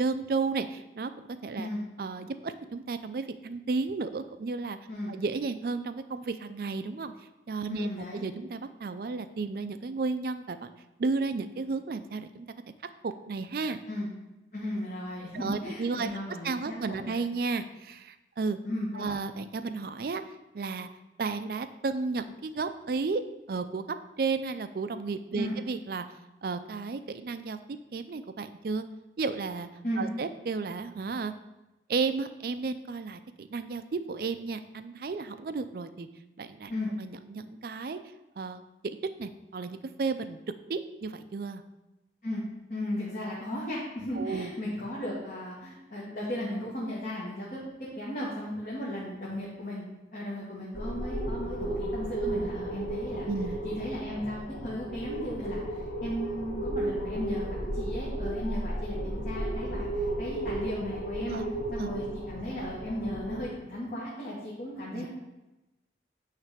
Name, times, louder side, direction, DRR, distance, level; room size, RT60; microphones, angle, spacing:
voice 1, 0.0-1.7 2.0-4.8 5.1-7.1 7.5-10.7 11.0-12.5 13.0-13.8 15.3-16.2 16.4-18.6 18.9-20.2 20.5-20.9 21.2-23.2 23.5-26.1 26.4-27.6 27.9-28.8 29.2-29.7 30.0-31.3 31.9-36.1 36.4-36.7 37.0-38.0 38.4-38.6 39.2-40.4 40.7-41.6 44.2-44.5 53.3-53.6 61.3-61.4 61.8-61.9 64.9-65.1, right 4 dB, 55° right, 11 dB, 0.4 m, -33 dB
voice 2, 7.7-8.3 13.9-14.1 14.5-17.2 18.6-19.2 25.3-25.6 29.8-30.1 36.7-36.9 42.2-42.4 42.7-47.6 48.0-61.4 61.7-65.1, left 1 dB, 45° left, -7 dB, 1.4 m, -36 dB
sound 1, 50.7-63.4, right 1 dB, 80° left, 1.9 m, -34 dB
9.0 x 3.3 x 5.0 m, 1.0 s
head